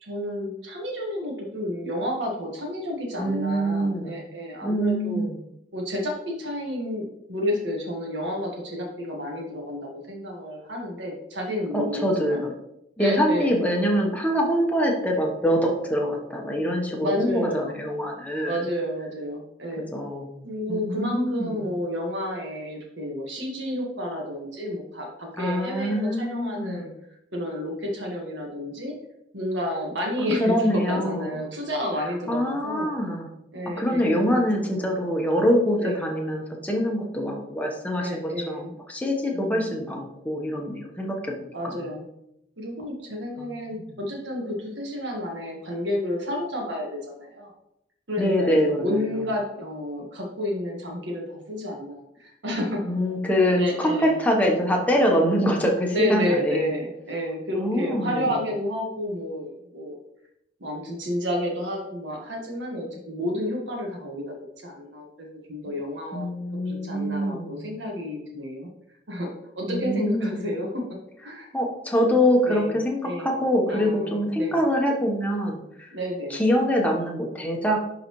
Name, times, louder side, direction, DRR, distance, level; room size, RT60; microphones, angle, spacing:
voice 1, 0.0-5.2 5.7-12.4 13.0-13.6 17.0-17.8 18.4-19.9 20.4-26.9 27.3-28.9 29.3-32.9 33.5-35.1 35.8-36.1 38.0-38.7 39.3-39.7 41.5-42.1 42.6-47.5 48.1-52.8 53.5-54.1 55.9-60.0 60.6-66.3 66.7-68.7 69.1-69.3 69.6-70.9 71.2-71.5 72.4-72.7 73.0-73.3 73.7-74.6 75.9-76.4, left 1 dB, 80° right, 0 dB, 1.6 m, -31 dB
voice 2, 3.2-4.1 4.6-5.4 11.7-12.5 13.0-18.6 19.9-20.4 20.7-21.6 25.4-26.9 30.4-31.4 32.3-33.3 33.8-38.2 38.5-38.6 38.9-41.3 41.6-41.9 43.4-43.9 48.2-49.1 52.8-56.6 57.5-58.4 66.1-67.7 69.7-70.4 71.5-75.6 76.3-77.8, equal, 10° left, 0 dB, 1.0 m, -24 dB
11.0 x 4.0 x 3.1 m, 0.82 s
head